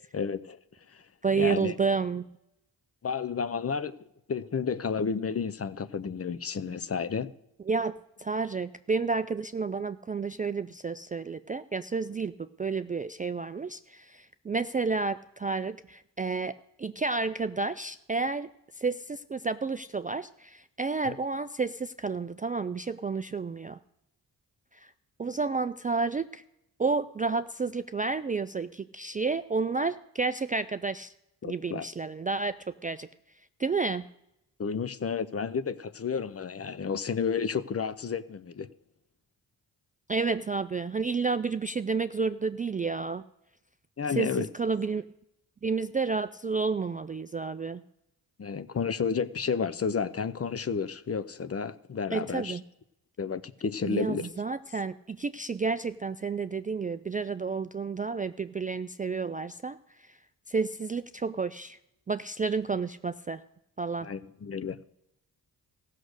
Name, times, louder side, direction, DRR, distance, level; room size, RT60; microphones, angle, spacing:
voice 1, 0.1-0.6 0.9-1.0 1.4-1.7 3.0-3.9 4.3-7.3 21.0-21.1 31.4-31.9 34.6-38.7 44.0-44.5 48.4-52.6 53.2-54.3 64.0-64.8, left 6 dB, 35° left, 14 dB, 0.6 m, -31 dB
voice 2, 1.2-2.2 7.7-7.9 8.2-18.5 18.8-23.8 24.7-24.9 25.2-26.4 26.8-31.1 31.4-32.5 32.8-33.1 33.6-34.1 40.1-43.2 44.1-45.1 45.6-47.8 52.1-52.6 53.9-60.1 60.5-61.8 62.1-63.4 63.8-64.1, right 4 dB, 20° right, 11 dB, 0.3 m, -30 dB
15.0 x 6.5 x 6.5 m, 0.84 s
cardioid pair, 55°, 42 cm